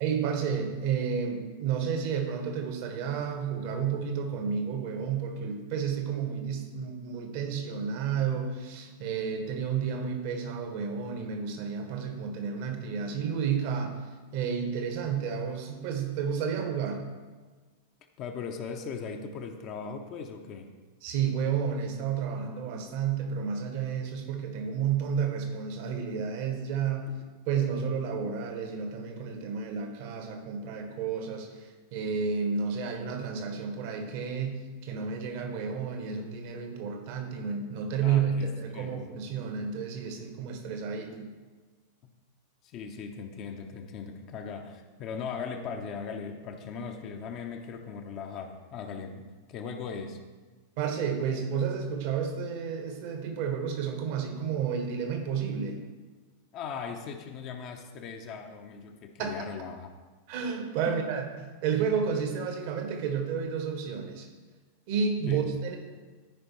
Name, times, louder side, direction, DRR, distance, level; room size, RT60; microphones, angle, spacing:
voice 1, 0.0-14.0 14.3-17.0 21.0-27.1 27.5-41.3 50.8-55.8 59.2-59.4 60.3-64.3 64.9-65.8, right 6 dB, 45° right, 5 dB, 1.2 m, -31 dB
voice 2, 18.2-20.7 38.0-39.0 42.0-42.1 42.6-50.2 56.5-59.9 60.9-61.0 65.3-65.4, left 5 dB, 40° left, 4 dB, 0.8 m, -39 dB
14.0 x 5.1 x 3.1 m, 1.4 s
figure-of-eight pair, 90°, 0 cm